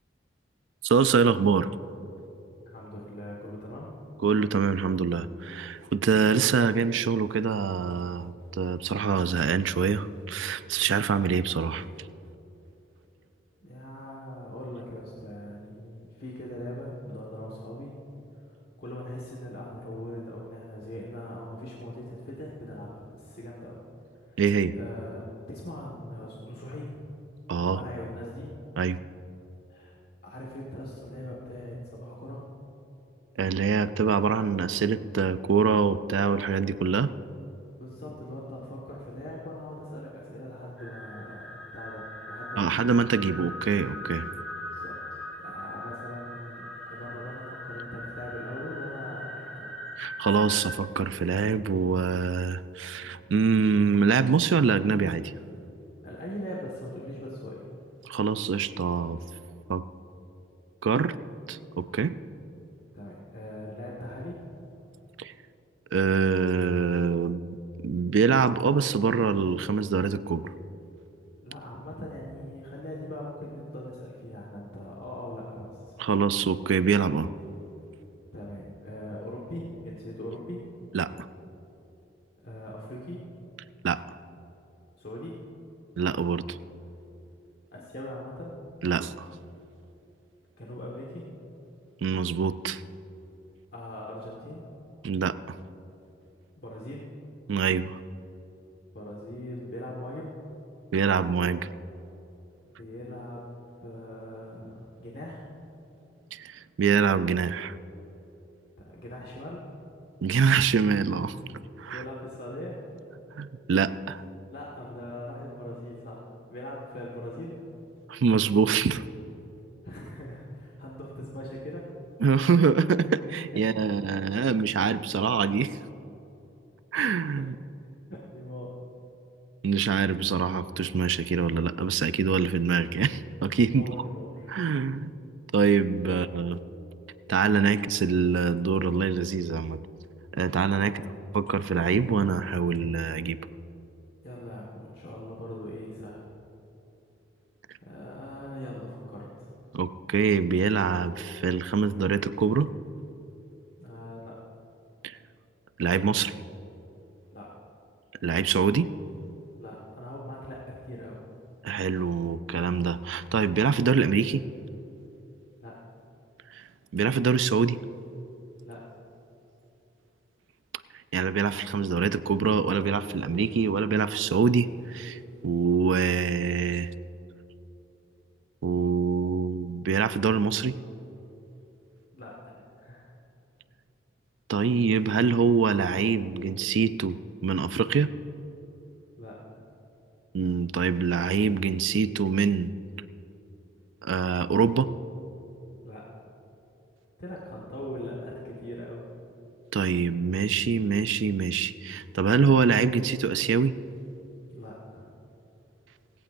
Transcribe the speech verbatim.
صوص، ايه الاخبار؟ الحمد لله، كله تمام. كله تمام الحمد لله. كنت لسه جاي من الشغل وكده. كنت بصراحة زهقان شوية، بس مش عارف اعمل ايه بصراحة. يا اقول لك يا اسطى، يعني في كده لعبه بنقعد انا واصحابي كل ما نحس ان القعده طولت او ان احنا زهقنا او مفيش مواضيع تتفتح بنلعبها، بس جامده قوي. ايه هي؟ أه تسمع عن نصوحي اه. ومعايا والناس دي؟ ايوه. عارف انت يا اسطى اللعبه بتاعت صباح كرة؟ اللي هي بتبقى عبارة عن أسئلة كورة وبتاع والحاجات دي كلها. بالظبط، اللي هو انت هتفكر في لاعب وانا هقعد اسالك اسئله لحد ما بتاع ده لحد ما اه، لحد ما تجيبه. انت تجيبه. اوكي اوكي. بالظبط. يعني مثلا اجرب انا، افكر انت في لاعب الاول وانا هكمل. خلاص افكر في لاعب و مم... لاعب مصري ولا اجنبي عادي؟ اي لاعب، بس ما تقوليش بس سؤال. خلاص قشطة. فكرت. اوكي. تمام. آه اللاعب ده حالي. أه... بيلعب اه بس بره الخمس دوريات الكبرى. لا عامة يعني خليها دي بقى، ممكن نفضل نسأل فيها احنا، انت اه او لا بس. خلاص اوكي بيلعب اه. تمام. آه اوروبي، جنسيته اوروبي. لا. آه افريقي. لا. سعودي. لا برضه. اسيوي عامة. لا. جنوب امريكي. مظبوط. آه ارجنتين. لا. برازيل. ايوه. برازيل بيلعب مهاجم. بيلعب مهاجم. بيلعب آه جناح. بيلعب جناح. جناح شمال. جناح شمال اه. بيلعب في السعودية. لا. لا ده راح البرازيل، صح بيلعب في البرازيل. مظبوط. عنده اخت اسمها شاكرا. يا مش عارف بصراحة دي. نيمار. مش عارف بصراحة كنت اسمها شاكيرا ولا لأ، بس أكيد هو اللي في دماغك يعني. أكيد. هو هو. طيب يلا. آه، تعالى نعكس الدور. الله لذيذ عامة. آه، تعالى نعكس. يلا. فكر في لعيب وأنا هحاول آه، أجيبه. يلا يا عم، ان شاء الله برضو ايه سهل. آه يلا فكرت. أوكي، بيلعب في الخمس دوريات الكبرى. آه لا. لعيب مصري. لا. لعيب سعودي. لا انا هقعد معاك لا كتير قوي. حلو الكلام ده. طيب بيلعب في الدوري الأمريكي. لا. بيلعب في الدوري السعودي. لا. يعني لا بيلعب في الخمس دوريات الكبرى ولا بيلعب في الأمريكي ولا بيلعب في السعودي و... وبيلعب في الدوري المصري. لا. طيب هل هو لعيب جنسيته من أفريقيا؟ لا. مم، طيب لعيب جنسيته من آه، أوروبا. لا قلت لك هنطول لقات كتير قوي. طيب ماشي ماشي ماشي. طب هل هو لعيب جنسيته آسيوي؟ لا.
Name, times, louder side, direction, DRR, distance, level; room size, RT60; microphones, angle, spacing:
voice 1, 0.8-1.7 4.2-11.9 24.4-24.7 27.5-27.8 28.8-29.0 33.4-37.1 42.6-44.3 50.0-55.3 58.1-59.2 59.7-59.8 60.8-61.2 61.5-62.2 65.2-65.3 65.9-67.6 67.8-70.5 76.0-77.3 80.9-81.1 83.8-84.0 86.0-86.6 88.8-89.3 92.0-92.8 95.0-95.6 97.5-98.0 100.9-101.7 106.3-107.7 110.2-111.4 111.8-112.0 113.4-114.2 118.1-119.0 122.2-125.8 126.9-127.5 129.6-133.9 134.5-135.1 135.5-136.6 137.3-139.8 140.3-141.0 141.3-143.4 149.7-152.7 155.0-155.2 155.8-156.4 158.2-158.9 161.6-164.4 166.9-167.8 171.1-176.9 178.6-180.7 184.5-187.2 187.4-188.1 190.3-192.7 194.0-194.9 199.7-203.7, right 6 dB, 85° right, 14 dB, 0.4 m, -25 dB
voice 2, 2.7-3.9 13.6-17.9 18.8-23.8 24.2-24.4 24.7-27.0 27.6-28.5 29.7-29.9 30.2-32.4 37.7-41.4 41.7-42.8 44.7-44.9 45.4-49.7 56.0-57.7 62.9-64.4 71.4-76.0 78.3-80.6 82.4-83.2 85.0-85.4 87.7-88.5 90.6-91.2 93.7-94.6 96.6-97.1 98.9-100.3 102.8-103.4 103.8-105.5 108.8-109.6 111.9-112.8 114.5-117.5 119.8-121.9 128.1-128.7 133.7-134.5 134.9-135.0 136.0-136.2 140.9-141.2 144.2-146.2 147.8-149.5 153.8-154.4 157.3-157.5 159.6-161.2 165.6-165.7 168.6-168.8 182.1-183.1 189.2-189.4 195.8-196.3 197.2-199.0 204.5-205.1, left 1 dB, 55° left, -3 dB, 1.6 m, -40 dB
sound 1, 40.8-50.8, left 1 dB, ahead, 1.5 m, -40 dB
18.0 x 17.0 x 2.6 m, 3.0 s
head